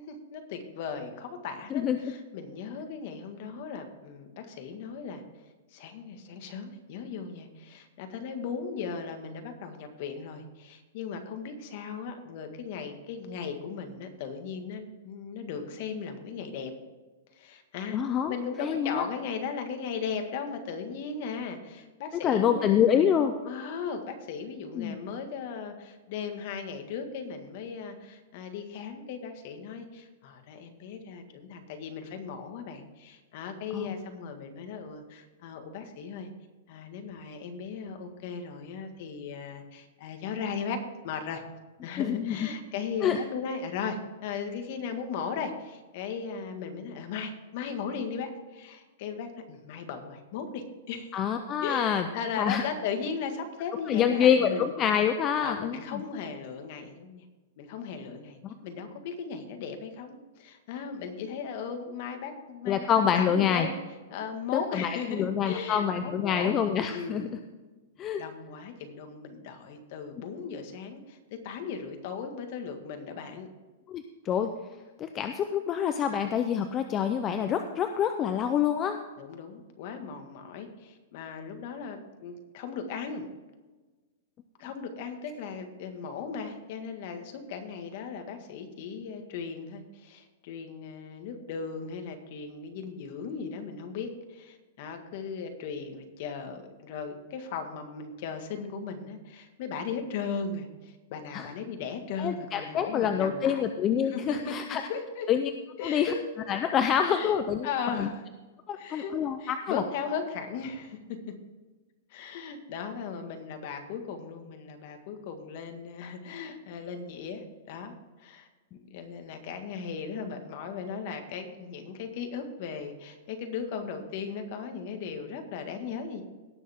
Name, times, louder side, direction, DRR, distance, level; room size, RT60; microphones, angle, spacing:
voice 1, 0.0-5.2 5.7-16.7 17.4-18.0 18.3-22.9 23.4-36.3 36.7-40.8 41.0-41.4 41.8-51.2 51.6-54.7 55.4-57.2 57.6-63.7 64.1-66.6 66.9-67.3 68.2-71.2 71.4-73.5 79.2-83.2 84.6-103.7 104.0-105.3 105.8-106.2 107.0-107.3 107.6-108.2 108.8-109.1 109.4-111.2 112.1-118.5 118.9-126.2, left 6 dB, 45° left, 5 dB, 1.7 m, -37 dB
voice 2, 1.7-2.1 17.9-18.3 18.6-19.0 22.2-23.3 24.7-25.0 33.7-34.0 42.0-42.4 43.0-43.2 51.1-52.1 52.4-52.6 53.9-56.0 62.7-63.7 64.7-67.3 68.0-68.2 73.9-74.5 75.0-79.0 101.3-101.5 102.2-104.8 105.3-105.5 105.8-106.1 106.5-107.7 108.0-108.1 108.7-109.8, left 8 dB, 20° left, 7 dB, 0.5 m, -26 dB
18.0 x 6.6 x 3.6 m, 1.2 s
hypercardioid pair, 160°, 0 cm